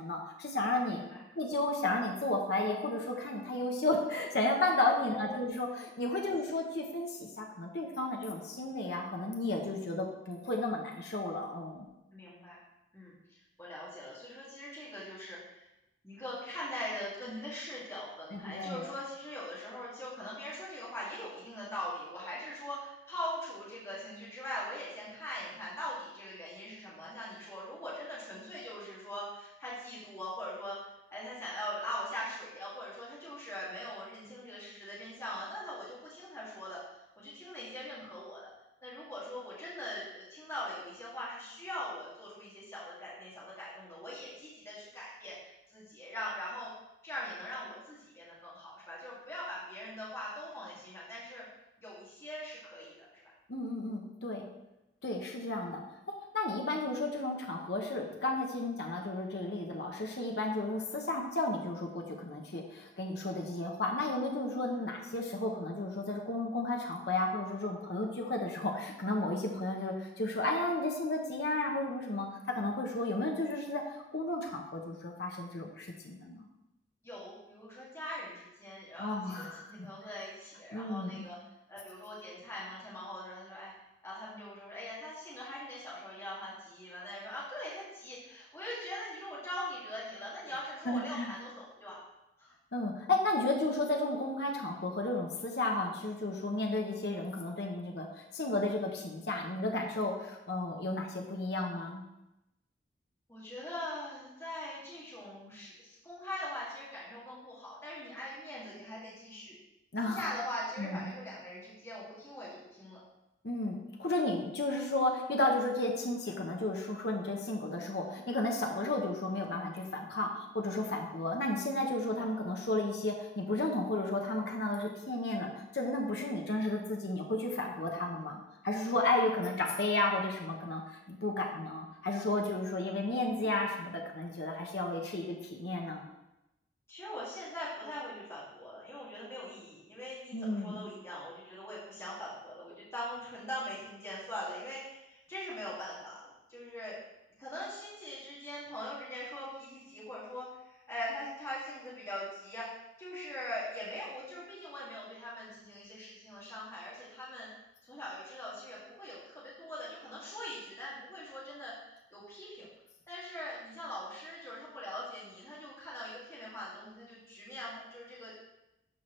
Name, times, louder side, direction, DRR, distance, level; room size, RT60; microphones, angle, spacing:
voice 1, 0.0-1.0 1.4-11.9 18.3-18.9 53.5-54.5 55.0-55.8 56.3-76.5 79.0-79.9 80.7-81.2 90.8-91.3 92.7-102.0 109.9-110.2 110.8-111.0 113.4-136.1 140.3-140.8, left 2 dB, 65° left, 1 dB, 0.9 m, -33 dB
voice 2, 0.9-1.2 5.0-5.3 6.1-6.2 12.1-12.6 12.9-13.1 13.6-15.6 16.0-30.7 31.1-36.8 37.1-38.4 38.8-46.7 47.0-51.4 51.8-53.3 64.6-64.8 77.0-81.4 81.7-83.7 84.0-92.0 92.4-92.5 98.4-98.5 103.3-109.5 110.0-113.0 122.1-122.3 129.9-130.0 133.4-133.6 136.9-147.0 147.4-157.5 157.9-162.7 163.1-168.3, left 1 dB, 15° left, -8 dB, 2.2 m, -42 dB
12.5 x 4.5 x 3.2 m, 0.92 s
head